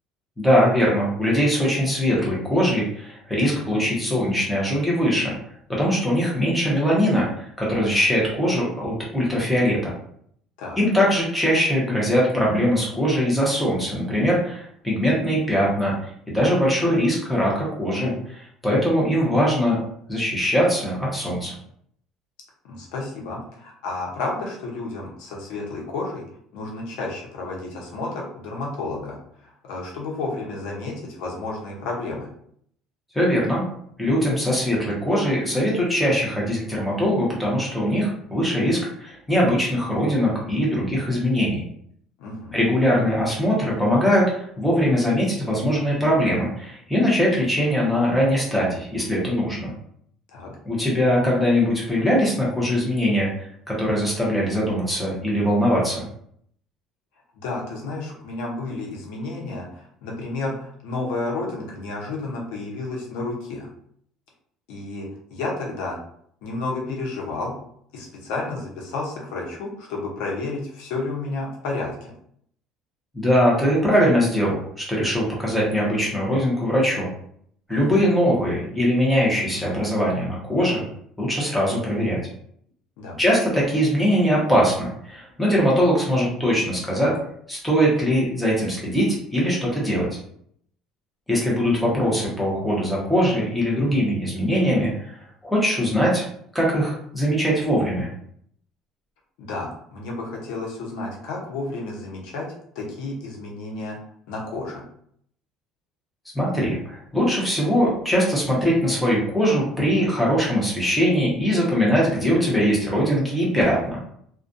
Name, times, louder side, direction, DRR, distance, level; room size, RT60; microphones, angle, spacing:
voice 1, 0.4-5.4 5.7-9.9 10.8-19.8 20.1-21.6 33.1-33.6 34.0-41.6 42.5-49.7 50.7-56.0 73.1-77.1 77.7-80.8 81.2-82.2 83.2-87.2 87.5-90.1 91.3-96.3 96.5-98.1 106.3-114.0, equal, 5° left, -5 dB, 0.8 m, -21 dB
voice 2, 3.5-3.8 10.6-10.8 22.6-26.2 26.5-32.3 42.2-42.6 50.3-50.5 57.4-63.7 64.7-66.0 66.4-67.5 67.9-72.1 77.7-78.0 83.0-83.2 99.4-102.5 102.7-104.0 104.3-104.8, left 3 dB, 85° left, -2 dB, 0.8 m, -31 dB
2.4 x 2.2 x 2.6 m, 0.66 s
cardioid pair, 150°, 0 cm